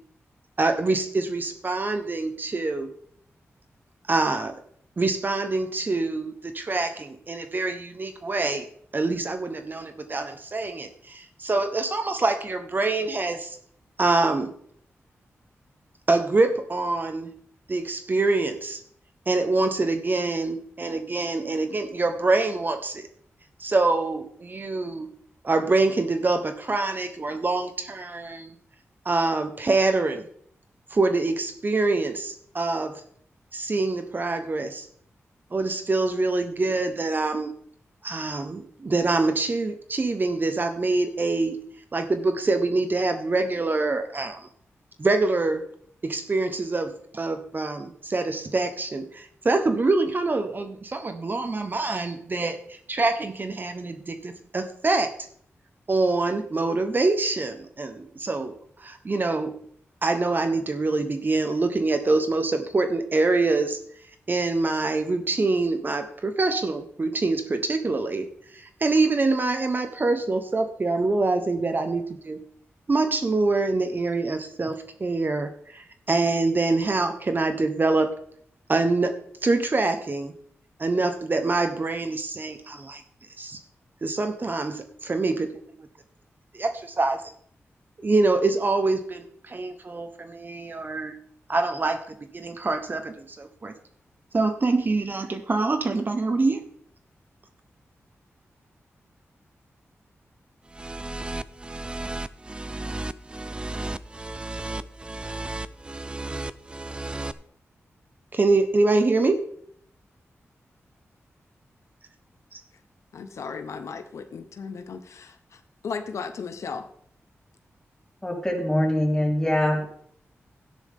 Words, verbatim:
uh, re is responding to uh, responding to the tracking in a very unique way. At least I wouldn't have known it without him saying it. So it's almost like your brain has um, a grip on the experience, and it wants it again and again and again. Your brain wants it. So you, our brain can develop a chronic or long-term uh, pattern for the experience of seeing the progress. Oh, this feels really good that I'm um, that I'm achieve, achieving this. I've made a, like the book said, we need to have regular um, regular experiences of of um, satisfaction. So that's really kind of uh, somewhat blowing my mind that tracking can have an addictive effect on motivation. And so, you know, I know I need to really begin looking at those most important areas in my routine, my professional routines particularly, and even in my in my personal self-care. I'm realizing that I need to do much more in the area of self-care. And then how can I develop, en- through tracking, enough that my brain is saying, I like this. Because sometimes, for me, particularly with the, the exercising, you know, it's always been painful for me, or I don't like the beginning parts of it and so forth. So thank you, Doctor Carl. I'll turn it back over to you. Can you, anybody hear me? I'm sorry, my mic wouldn't turn back on. I'd like to go out to Michelle. Well, good morning. And yeah,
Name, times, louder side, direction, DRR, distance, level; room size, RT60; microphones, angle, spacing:
voice 1, 0.6-2.9 4.1-4.6 5.0-8.7 8.9-13.6 14.0-14.5 16.1-17.3 17.7-18.8 19.3-23.1 23.6-25.1 25.4-28.5 29.0-30.2 30.9-33.0 33.5-34.9 35.5-37.5 38.0-41.6 41.9-44.4 45.0-45.6 46.0-55.1 55.9-59.5 60.0-63.8 64.3-68.3 68.5-72.4 72.9-78.1 78.7-79.1 79.4-80.3 80.8-83.0 83.4-83.6 84.0-85.5 86.5-87.2 88.0-91.1 91.5-93.7 94.3-96.6 108.3-109.4 112.5-112.6, right 3 dB, 40° right, 8 dB, 1.2 m, -25 dB
sound 1, 100.7-107.3, right 2 dB, 20° right, 0.6 m, -34 dB
voice 2, 113.1-116.9, left 5 dB, 85° left, 8 dB, 1.0 m, -36 dB
voice 3, 118.2-119.8, left 1 dB, 15° left, -2 dB, 4.1 m, -23 dB
12.5 x 10.0 x 3.7 m, 0.63 s
wide cardioid pair, 80°, 5 cm